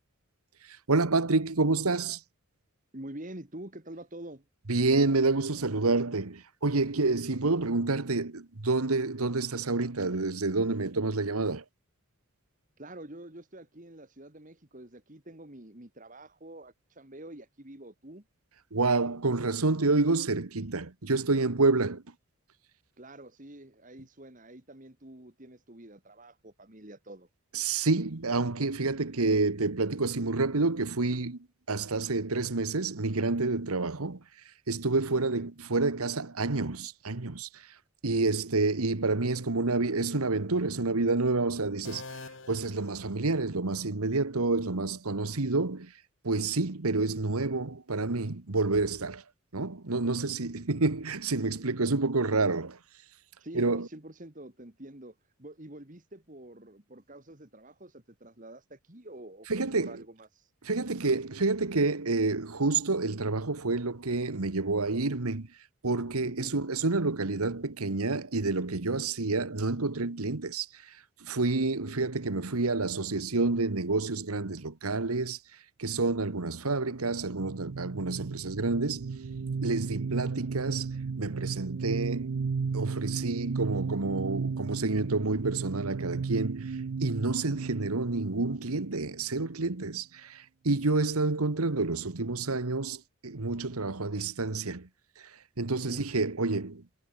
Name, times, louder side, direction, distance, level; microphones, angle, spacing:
voice 1, 0.7-2.2 4.7-11.6 18.7-22.0 27.5-31.4 31.7-34.2 34.7-37.6 38.0-42.2 42.5-45.9 46.2-49.2 49.5-52.8 53.5-53.9 59.5-60.0 60.6-65.5 65.8-75.4 75.8-79.2 79.6-82.5 82.7-86.7 87.0-94.9 95.2-95.3 95.6-96.8, right 3 dB, 90° right, 1.4 m, -28 dB
voice 2, 2.9-4.4 12.8-18.3 23.0-27.3 35.1-35.5 53.4-60.5 60.9-61.2 66.2-66.6 95.7-96.0, right 1 dB, 35° right, 2.1 m, -46 dB
sound 1, 41.8-43.7, left 3 dB, 60° left, 2.2 m, -46 dB
sound 2, 77.1-89.5, right 5 dB, 75° right, 0.5 m, -35 dB
head